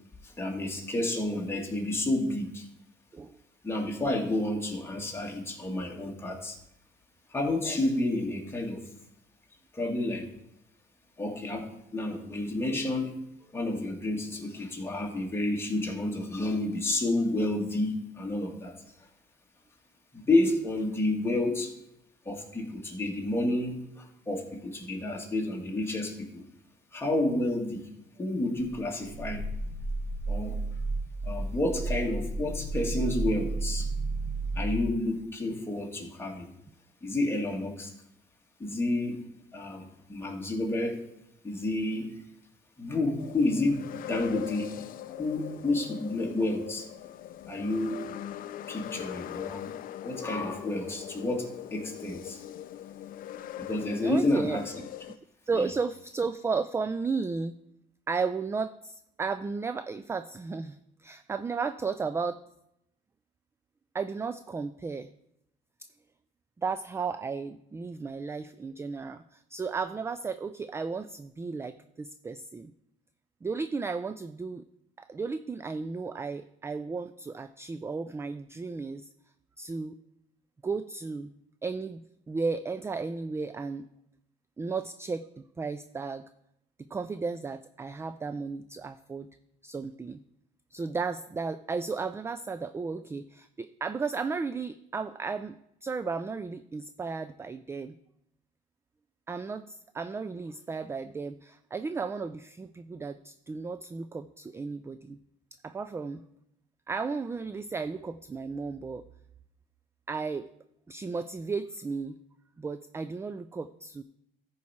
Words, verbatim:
that may scare someone that it may be so big. Now, before I go on to answer it on my own part, haven't you been in a kind of probably like okay I've- now when you mentioned one of your dreams is okay to have a very huge amount of money, be so wealthy and all of that. Based on the wealth of people today, the money of people today, that's based on the richest people, how wealthy, who would you classify or uh, what kind of what person's wealth are you looking forward to having? Is it Elon Musk? Is it um, Mark Zuckerberg? Is it who, who is it Dangote? Who, whose wealth are you picturing or what kind of wealth? To what extent? Because there's a reason I'm Okay. asking. So Yes. so so for for me, I will not. I've never. In fact, I've never thought about. I do not compare. That's how I live my life in general. So I've never said, okay, I want to be like this person. The only thing I want to do, the only thing I know I I want to achieve or what my dream is to go to anywhere, enter anywhere and not check the price tag, the confidence that I have that money to afford something. So that's that. I so I've never said that. Oh, okay, Be- uh, because I'm not really. I, I'm sorry, but I'm not really inspired by them. I'm not. I'm not really inspired by them. I think I'm one of the few people that do not look up to anybody. Apart from, I won't even really say I look up to my mom, but I she motivates me, but I do not look up to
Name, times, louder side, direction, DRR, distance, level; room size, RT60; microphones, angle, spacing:
voice 1, 0.2-2.7 3.6-6.6 7.3-8.8 9.7-10.3 11.2-13.2 13.4-18.7 20.1-21.7 22.3-26.4 26.9-27.9 28.2-29.4 30.3-30.6 31.2-33.9 34.5-36.5 37.0-37.9 38.6-39.2 39.5-41.1 41.4-42.2 42.8-44.9 45.2-46.9 47.5-48.0 48.7-49.7 50.0-52.4 53.6-54.6 55.6-55.7, left 2 dB, 15° left, 0 dB, 1.9 m, -30 dB
Growling, 28.6-34.9, right 2 dB, 85° right, 1.3 m, -32 dB
sound 1, 43.2-55.2, left 12 dB, 55° left, 0.4 m, -41 dB
voice 2, 54.0-54.6 55.5-57.5 58.1-62.4 63.9-65.1 66.6-72.7 73.4-74.6 75.0-79.1 79.6-80.0 80.6-81.3 81.6-83.8 84.6-85.3 85.6-86.2 86.9-89.3 89.6-90.2 90.7-95.5 95.8-98.0 99.3-105.2 105.6-106.2 106.9-109.0 110.1-110.4 110.9-112.1 112.6-114.0, right 4 dB, 15° right, 12 dB, 0.3 m, -34 dB
14.0 x 4.8 x 4.3 m, 0.79 s
cardioid pair, 110°, 17 cm